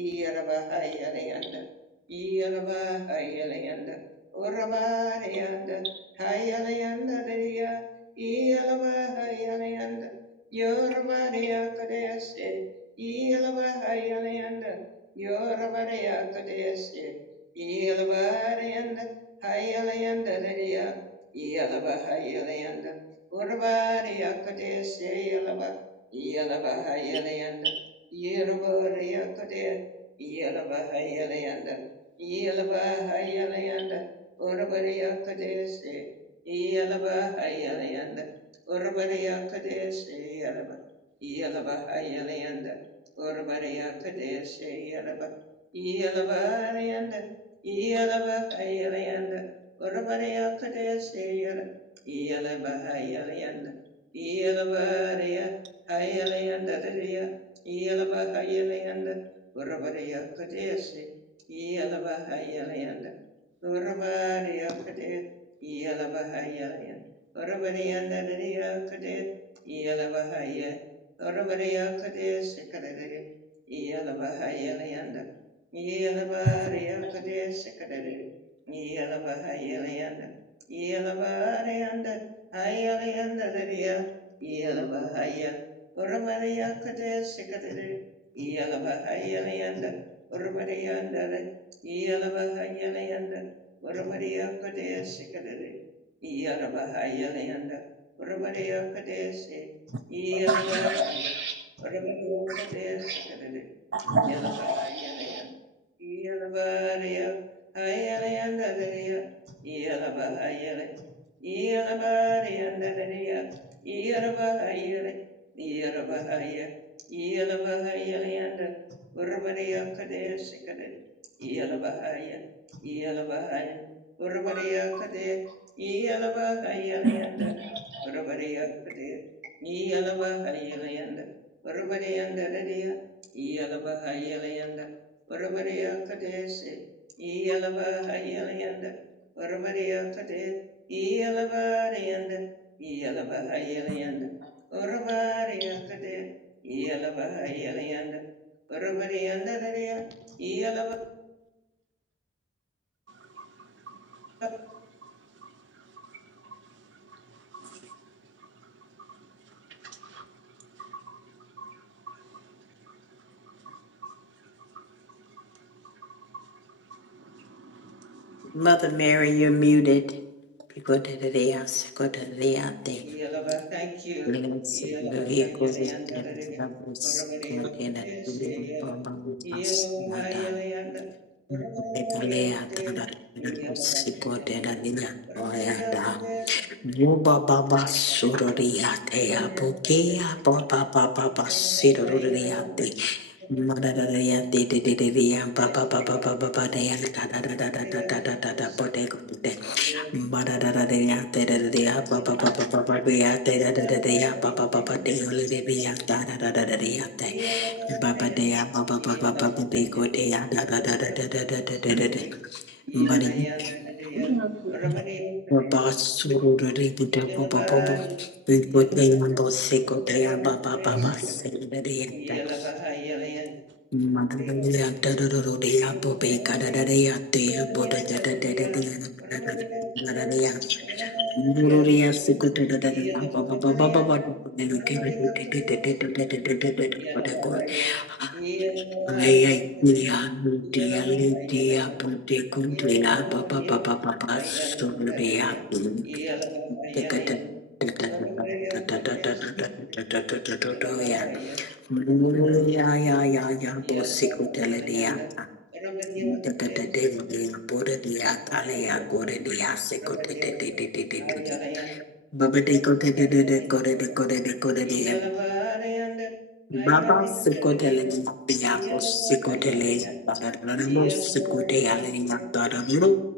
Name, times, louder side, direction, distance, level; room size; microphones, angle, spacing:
voice 1, 0.0-1.6 2.1-4.0 4.3-5.9 6.2-7.8 8.2-10.1 10.5-12.6 13.0-14.8 15.1-17.1 17.5-19.1 19.4-21.0 21.3-22.9 23.3-25.7 26.1-27.7 28.1-29.8 30.2-31.8 32.2-34.0 34.4-36.0 36.4-38.3 38.7-40.8 41.2-42.8 43.2-45.3 45.7-47.2 47.6-49.4 49.8-51.6 52.0-53.7 54.1-55.5 55.9-57.3 57.6-59.2 59.5-61.1 61.5-63.1 63.6-65.2 65.6-67.0 67.3-69.3 69.6-70.8 71.2-73.2 73.7-75.2 75.7-78.2 78.7-80.3 80.7-82.2 82.5-84.1 84.4-85.6 85.9-88.0 88.3-89.9 90.3-91.5 91.8-93.4 93.8-95.7 96.2-97.8 98.2-99.7 100.1-103.7 104.1-105.5 106.0-107.4 107.7-109.2 109.6-110.9 111.4-113.5 113.8-115.2 115.5-116.7 117.1-118.7 119.1-120.9 121.4-122.4 122.8-123.8 124.2-129.2 129.6-131.3 131.6-133.0 133.3-134.9 135.3-136.8 137.2-138.9 139.3-140.6 140.9-142.4 142.8-146.3 146.6-148.2 148.7-150.9 173.0-174.3 174.7-176.6 177.0-179.0 179.4-181.1 181.5-183.0 183.4-184.8 185.3-186.6 186.9-187.0 187.8-188.6 189.2-189.7 190.0-190.2 191.5-192.9 193.5-193.9 194.3-194.4 195.6-196.8 197.5-198.1 198.5-198.8 199.8-200.1 200.5-200.9 201.8-202.6 202.9-203.0 203.7-205.1 205.8-205.9 206.5-206.7 207.2-208.5 209.0-210.1 210.6-211.2 211.6-211.7 212.0-212.3 212.9-214.3 214.7-215.8 216.4-216.5 217.1-218.2 218.7-219.4 220.0-220.5 220.7-221.1 221.4-221.6 222.1-223.5 224.1-224.7 225.0-225.2 225.8-226.8 227.3-228.8 229.2-230.4 230.8-231.9 232.1-232.3 232.9-234.3 234.7-235.8 236.2-236.4 236.9-237.9 238.3-239.6 239.9-240.1 240.6-242.1 242.7-243.8 244.3-245.6 246.0-247.5 248.1-249.4 249.9-250.0 250.7-251.6 252.3-252.6 253.0-253.3 253.8-255.3 255.7-256.9 257.4-257.5 258.1-259.4 260.0-260.8 261.2-262.0 262.6-262.8 263.2-264.2 264.8-266.3 266.7-268.1 268.6-270.3 270.9-272.0 272.3-272.5 273.0-273.1, equal, 60° right, 3.2 m, -31 dB
voice 2, 100.3-101.0 102.5-102.7 103.9-104.6 124.9-125.0 127.0-127.5 153.4-153.5 153.9-154.0 157.5-157.8 159.8-160.2 160.8-161.2 161.6-161.7 162.1-162.2 163.7-164.1 164.8-164.9 167.3-168.6 202.4-202.5 211.9-212.0 213.0-213.2 214.1-214.9 220.9-221.1, right 3 dB, 80° right, 0.8 m, -29 dB
voice 3, 168.4-170.2 170.8-173.0 174.3-176.2 176.6-177.2 177.5-180.5 181.5-181.6 181.9-183.1 183.4-186.2 186.5-213.7 215.5-222.4 223.9-229.6 230.0-234.2 234.5-238.4 239.1-246.1 246.9-247.4 247.8-248.5 248.9-255.5 256.2-261.4 261.7-262.0 262.3-265.2 266.7-273.1, left 3 dB, 65° left, 1.1 m, -25 dB
18.0 x 7.8 x 5.7 m
head